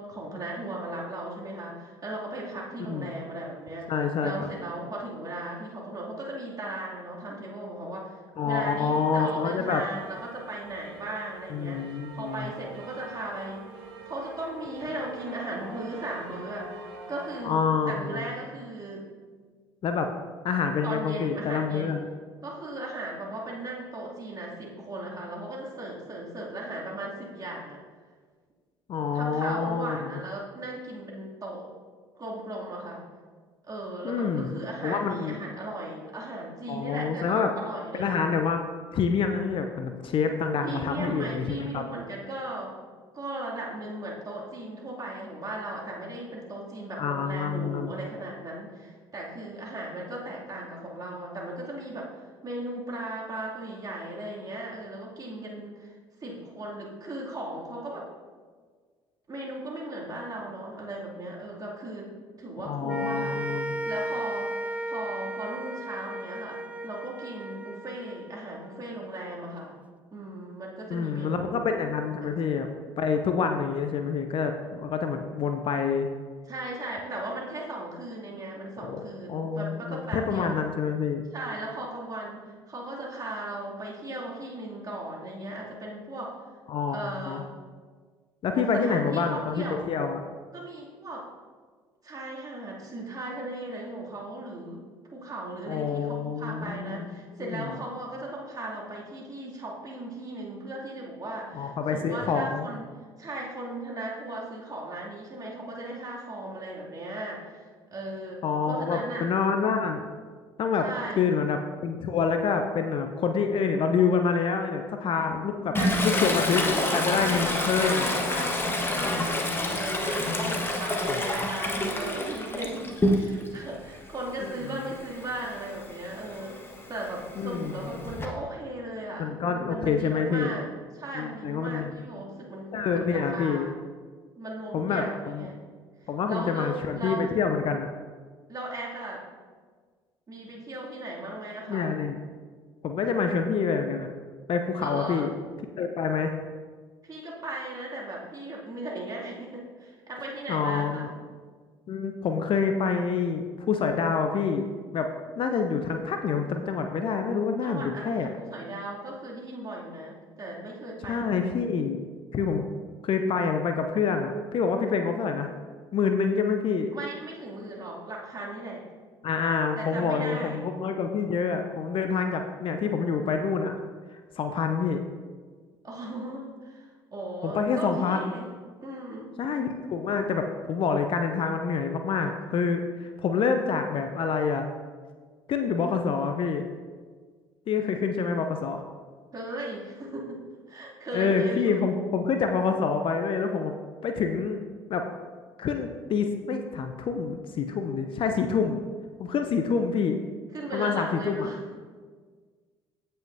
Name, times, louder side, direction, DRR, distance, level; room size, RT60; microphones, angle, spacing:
voice 1, 0.0-3.9 4.2-13.7 14.0-19.1 20.8-22.0 22.4-27.8 29.1-31.7 32.2-33.0 33.6-38.2 40.6-42.8 43.1-52.1 52.4-55.9 56.2-58.1 59.3-62.1 62.4-63.4 63.9-64.5 64.8-69.8 70.1-71.6 72.2-72.3 76.4-80.5 81.3-86.5 86.9-87.5 88.5-89.9 90.5-91.3 92.0-94.8 95.1-102.9 103.2-109.3 110.8-111.3 115.7-130.7 130.9-133.7 134.4-135.6 136.0-137.4 138.5-139.2 140.3-141.9 144.8-145.3 147.0-151.1 157.6-161.4 166.9-168.8 169.8-170.7 175.8-178.5 178.8-179.3 189.3-190.4 190.7-191.9 200.5-201.6, right 1 dB, 30° right, -4 dB, 2.6 m, -37 dB
voice 2, 3.9-4.3 8.4-9.8 11.5-12.5 17.4-18.2 19.8-20.1 20.4-22.1 28.9-30.2 34.0-35.4 36.7-37.5 37.9-38.6 38.9-41.8 47.0-47.9 62.7-63.7 70.9-72.7 73.0-76.1 78.8-79.0 79.3-81.2 86.7-87.4 88.4-90.2 95.7-97.1 97.4-97.7 101.5-102.7 108.4-110.0 110.6-110.9 111.2-115.7 116.0-118.1 121.1-121.3 124.4-124.5 127.4-127.8 129.2-130.5 131.2-131.9 132.7-133.7 134.7-135.5 136.1-137.9 141.7-142.2 142.8-144.1 144.5-145.3 145.8-146.4 150.5-151.1 151.9-154.6 154.9-155.1 155.4-158.3 161.1-162.0 162.3-162.6 163.0-165.5 165.9-166.9 169.2-173.7 174.1-175.0 177.4-178.2 179.4-184.7 185.5-186.7 187.7-188.8 191.1-193.7 194.0-194.6 194.9-195.1 195.6-198.8 199.2-200.2 200.7-201.5, left 6 dB, 40° left, 6 dB, 0.6 m, -27 dB
sound 1, 8.6-17.4, right 4 dB, 70° right, 1.5 m, -45 dB
sound 2, 62.9-69.3, right 1 dB, 10° right, 0.4 m, -35 dB
Toilet flush, 115.7-123.6 124.0-128.3, left 1 dB, 15° left, 1.4 m, -29 dB
16.0 x 5.6 x 2.7 m, 1.5 s
figure-of-eight pair, 55°, 13 cm